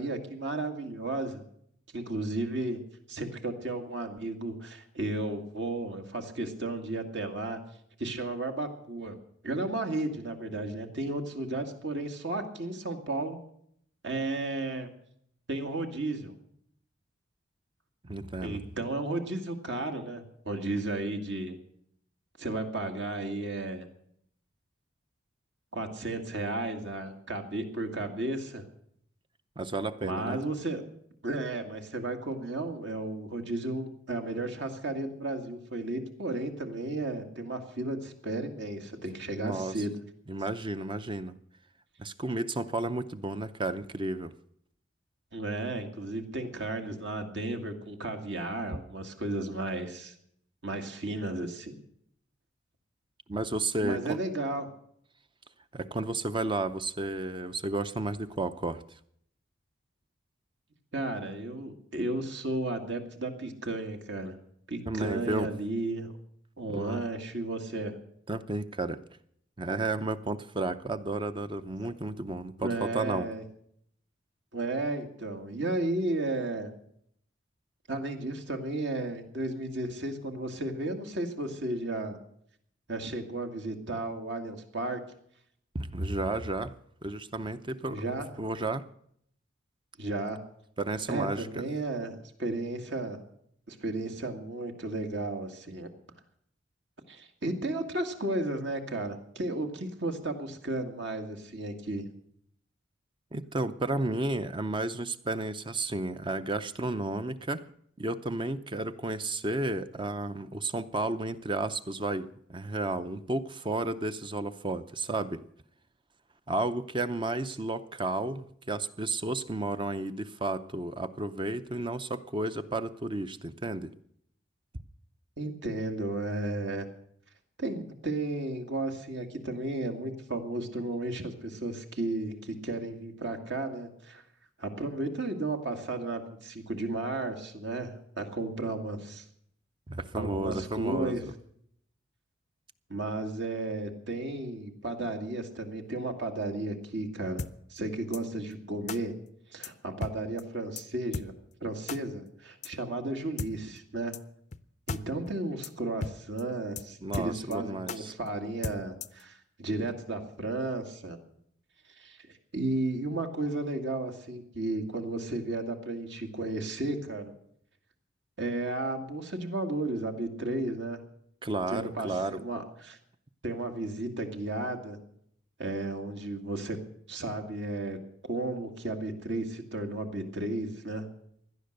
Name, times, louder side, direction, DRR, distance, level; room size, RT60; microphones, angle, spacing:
voice 1, 0.0-1.4 1.9-2.8 3.1-7.6 8.0-9.2 9.4-13.4 14.0-14.9 15.5-16.3 18.4-21.6 22.4-23.9 25.7-28.7 30.0-30.8 31.2-39.9 45.3-50.1 50.6-51.8 53.8-54.7 60.9-64.4 64.7-66.1 66.6-68.0 71.8-71.9 72.6-73.4 74.5-76.7 77.9-82.2 82.9-85.0 87.9-88.3 90.0-90.4 91.1-93.2 93.7-95.9 97.1-102.0 125.4-126.9 127.6-134.2 134.6-139.2 140.2-141.2 142.9-147.4 147.7-149.1 149.5-151.3 151.6-154.2 154.9-161.2 162.0-162.2 162.5-167.3 168.4-171.0 171.7-173.0 173.4-175.0 175.6-176.8 177.1-178.0 178.3-181.1, right 2 dB, 65° right, 4 dB, 2.1 m, -33 dB
voice 2, 18.0-18.6 29.6-30.4 39.4-39.8 40.3-41.3 42.0-44.3 53.3-54.2 55.7-58.8 64.9-65.5 66.7-67.0 68.3-69.0 69.6-73.3 85.7-86.7 87.0-88.0 88.4-88.8 90.8-91.6 103.3-107.6 108.0-115.4 116.5-123.9 139.9-141.3 157.0-158.1 171.4-172.4, right 2 dB, 25° right, 11 dB, 0.6 m, -32 dB
sound 1, 147.4-147.5 148.1-148.2 148.9-149.0 149.6-149.7 150.0-150.1 150.4-150.5 150.8-150.9 151.1-151.3 151.9-152.0 152.6-152.7 153.4-153.5 154.1-154.2 154.5-154.6 154.9-155.0 155.3-155.4 155.6-155.7 156.0-156.1 156.4-156.5 156.8-156.9 157.1-157.6 157.9-158.0 158.6-159.2, left 4 dB, 35° left, 0.5 m, -35 dB
17.0 x 11.5 x 6.6 m, 0.67 s
head